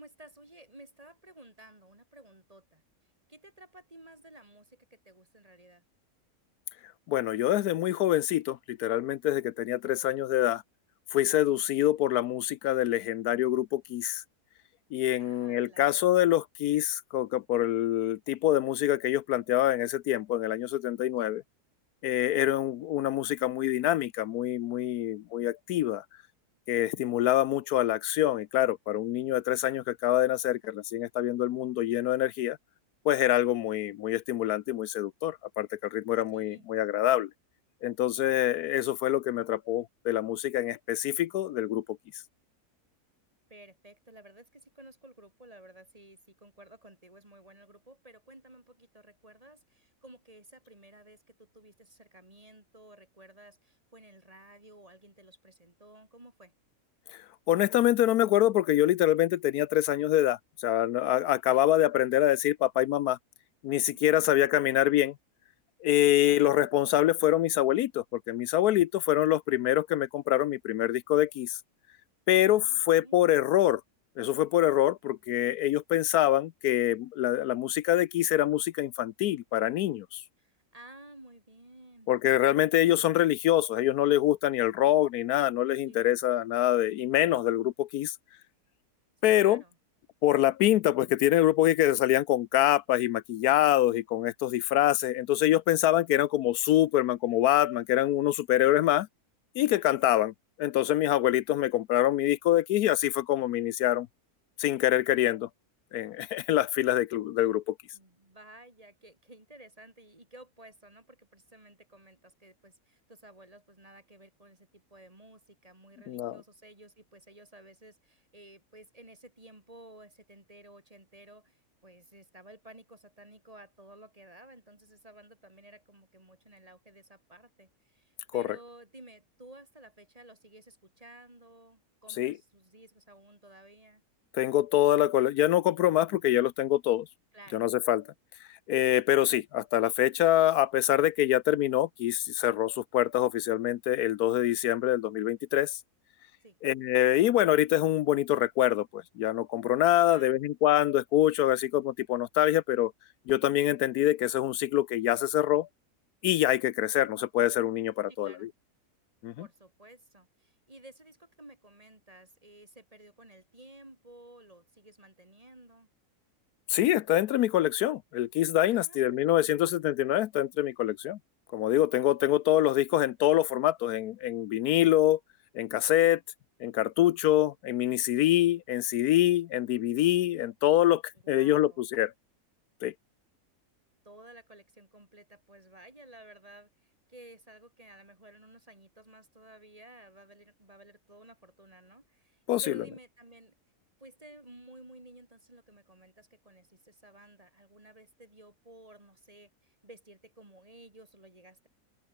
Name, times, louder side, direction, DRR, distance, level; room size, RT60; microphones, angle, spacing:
voice 1, 0.0-2.8 3.3-5.8 15.2-16.2 21.2-21.3 36.1-36.7 43.5-56.5 61.5-61.7 64.1-64.4 72.3-73.3 80.4-82.1 85.8-86.0 89.2-89.8 100.0-100.2 107.9-134.0 137.3-137.7 146.4-146.6 150.0-150.4 158.1-158.5 159.4-165.9 168.7-169.6 181.2-181.8 184.0-193.5 194.0-201.7, right 1 dB, 25° right, 3.4 m, -54 dB
voice 2, 7.1-10.6 11.1-14.2 14.9-21.4 22.0-26.0 26.7-32.6 33.1-37.3 37.8-42.0 57.5-63.2 63.6-65.1 65.8-71.6 72.3-73.8 74.2-80.2 82.1-88.1 89.2-89.6 90.2-99.1 99.6-100.3 100.6-104.1 104.6-105.5 105.9-107.7 116.1-116.4 128.3-128.4 132.2-132.4 134.3-137.1 137.5-138.0 138.7-145.8 146.6-152.9 153.3-155.7 156.2-158.5 159.2-159.5 166.7-171.2 171.5-175.2 175.5-176.2 176.6-181.0 181.3-182.1 182.8-182.9 192.5-192.6, left 13 dB, 80° left, 1.1 m, -25 dB
open air
omnidirectional pair, 1.6 m